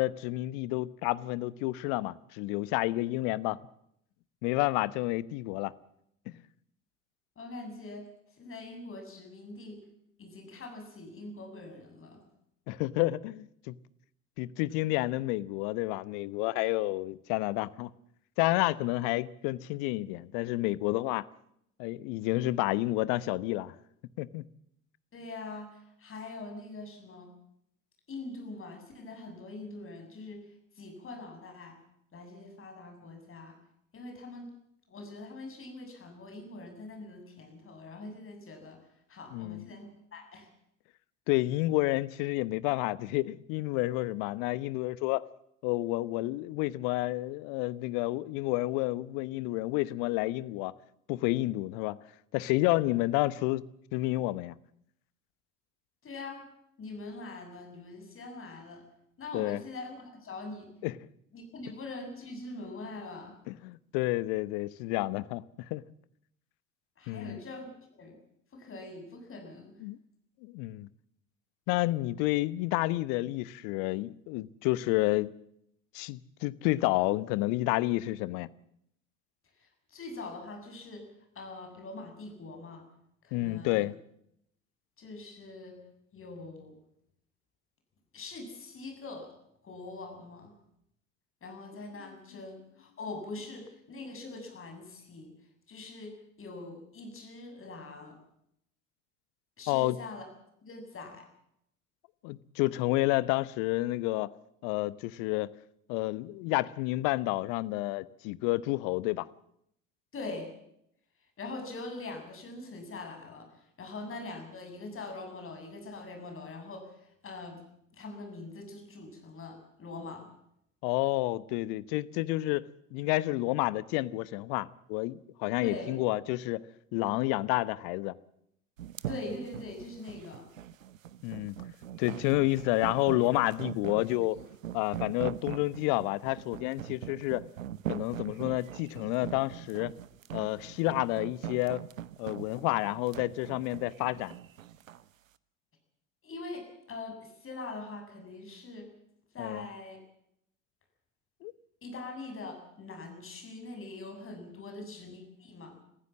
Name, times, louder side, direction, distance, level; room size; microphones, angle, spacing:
voice 1, 0.0-3.6 4.4-5.7 6.3-6.4 12.7-13.7 14.4-17.9 18.4-21.3 21.8-23.7 24.2-24.4 39.3-39.7 41.3-45.2 45.6-50.7 51.1-52.0 52.3-53.6 53.9-54.5 59.3-59.6 60.8-61.0 63.5-65.4 65.7-65.8 67.1-67.4 69.8-70.0 70.4-70.9 71.7-75.3 75.9-78.5 83.3-83.9 99.7-100.0 102.2-104.3 104.6-105.5 105.9-109.3 120.8-122.6 122.9-126.6 126.9-128.1 131.2-131.6 132.0-134.4 134.7-137.5 137.9-139.9 140.3-141.8 142.2-144.4 149.4-149.7 151.4-151.5, left 19 dB, 55° left, 1.0 m, -30 dB
voice 2, 7.4-8.1 8.4-9.8 10.2-12.2 25.1-27.3 28.1-30.5 30.7-31.8 32.1-33.6 33.9-34.5 34.9-38.8 39.1-40.5 56.0-56.5 56.8-58.8 59.2-60.7 61.3-63.4 67.0-67.7 68.0-68.2 68.5-69.8 79.6-81.1 81.3-82.9 83.2-83.9 85.0-85.8 86.1-86.7 88.1-89.3 89.6-90.6 91.4-95.3 95.7-98.2 99.6-100.2 100.6-101.3 110.1-110.5 111.4-117.6 117.9-120.3 125.6-126.0 129.1-130.5 146.2-148.9 149.3-150.0 151.8-155.8, left 3 dB, 30° left, 7.5 m, -43 dB
sound 1, 128.8-145.0, right 11 dB, 80° right, 0.9 m, -41 dB
28.0 x 15.0 x 7.5 m
figure-of-eight pair, 70°, 39 cm